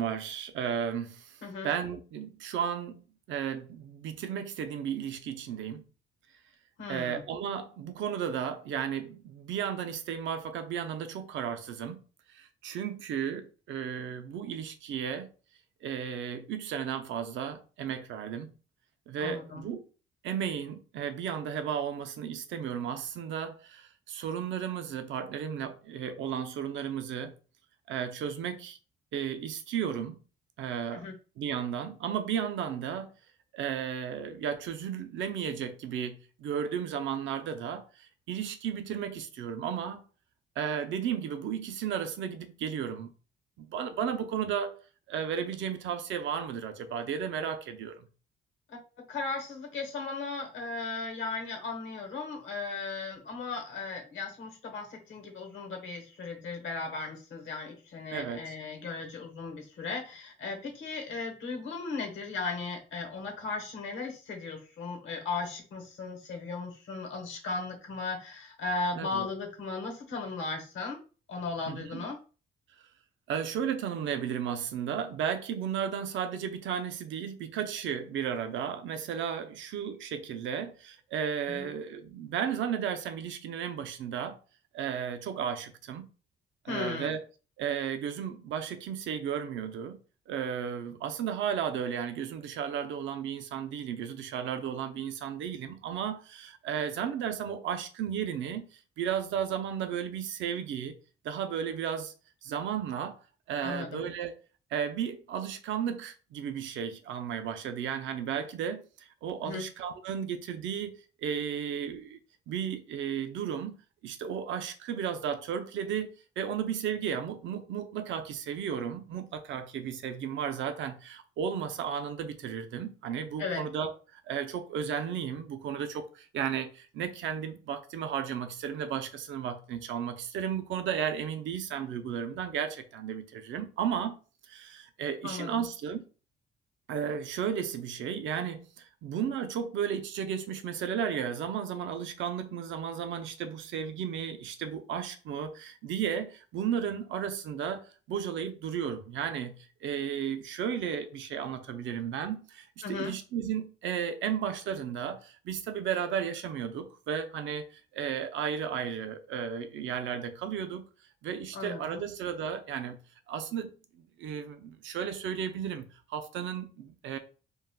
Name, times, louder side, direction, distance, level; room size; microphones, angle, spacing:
voice 1, 0.0-1.4 1.6-5.8 6.9-12.0 12.3-15.3 15.8-18.5 19.1-19.8 20.2-27.3 27.9-28.8 29.1-30.2 30.6-31.1 31.4-33.1 33.5-40.1 40.6-43.1 43.6-44.8 45.1-48.1 58.1-58.5 69.0-69.3 71.7-72.1 73.3-84.4 84.7-86.1 86.6-87.2 87.6-90.0 90.3-101.0 101.2-102.1 102.4-103.2 103.5-104.4 104.7-112.2 112.5-134.2 134.5-136.1 136.9-160.8 161.2-163.0 163.3-163.7 164.2-167.2, right 8 dB, 75° right, 0.5 m, -34 dB
voice 2, 6.8-7.2 19.2-19.6 30.9-31.1 48.7-48.8 49.1-71.0 71.3-72.2 81.5-81.7 86.7-87.1 103.6-104.0 109.4-109.7 123.4-123.6 135.2-135.6 152.8-153.1 161.5-162.1, left 4 dB, 75° left, 1.0 m, -36 dB
2.3 x 2.2 x 3.4 m
cardioid pair, 90°, 20 cm